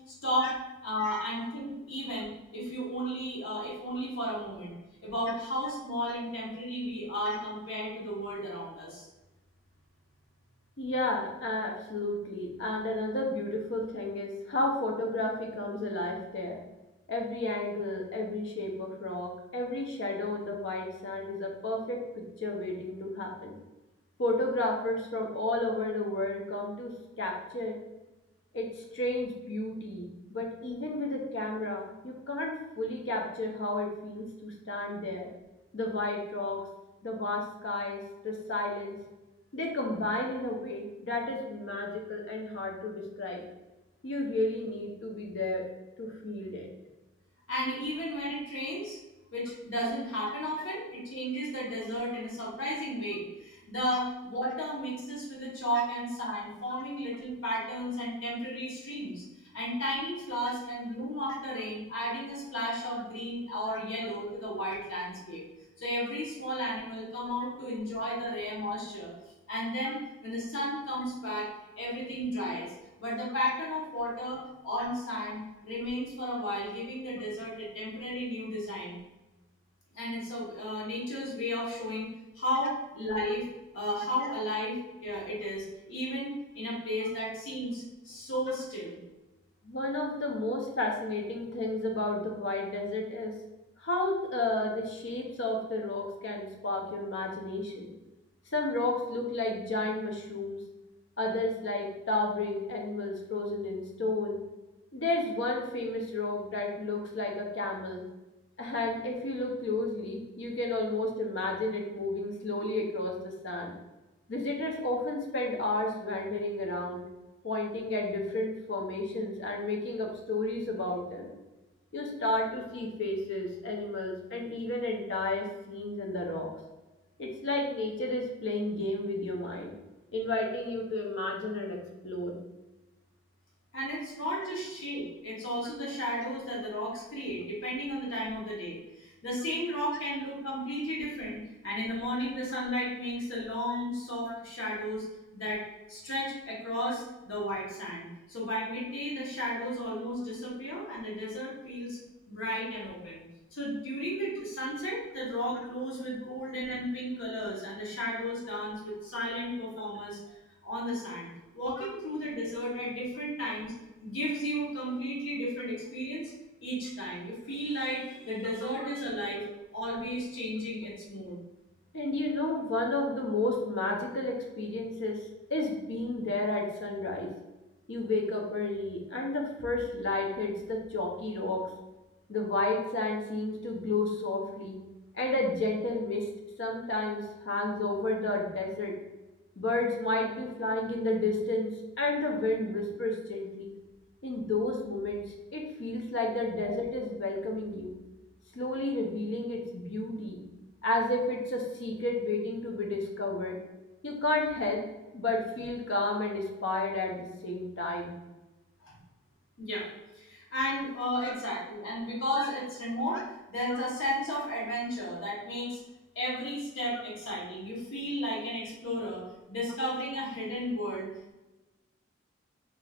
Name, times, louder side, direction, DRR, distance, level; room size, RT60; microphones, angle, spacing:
voice 1, 0.8-4.7 5.0-9.1 47.5-49.0 49.3-59.2 59.5-65.4 65.8-69.1 69.5-71.5 71.8-72.7 73.0-79.0 79.9-82.1 82.3-83.5 83.7-89.0 133.7-141.4 141.6-145.0 145.3-145.6 145.9-152.0 152.3-153.2 153.5-160.2 160.6-163.7 164.0-166.3 166.6-169.4 169.7-171.4 208.8-209.0 209.6-209.9 210.1-213.2 213.5-215.8 216.1-219.2 219.5-221.3, equal, 80° left, -4 dB, 1.0 m, -34 dB
voice 2, 10.8-16.6 17.1-23.6 24.2-27.7 28.5-35.3 35.7-36.6 37.0-38.9 39.5-43.4 44.0-45.6 46.0-46.7 53.9-54.0 63.7-63.8 69.9-70.0 82.6-82.7 87.0-87.1 89.6-93.3 93.8-97.9 98.5-100.6 101.2-104.4 104.9-108.0 108.6-113.7 114.3-117.0 117.4-121.3 121.9-126.5 127.2-129.7 130.1-131.8 132.0-132.4 143.7-143.8 161.8-161.9 171.9-175.2 175.5-177.3 177.9-181.7 182.3-184.8 185.1-186.3 186.6-188.9 189.6-191.7 192.0-193.7 194.2-195.2 195.5-197.9 198.5-200.4 200.8-203.6 204.0-204.8 205.1-208.1 211.2-211.3 212.4-212.5 213.1-213.2, left 2 dB, 65° left, 1 dB, 0.6 m, -32 dB
3.4 x 2.9 x 2.3 m, 1.0 s
head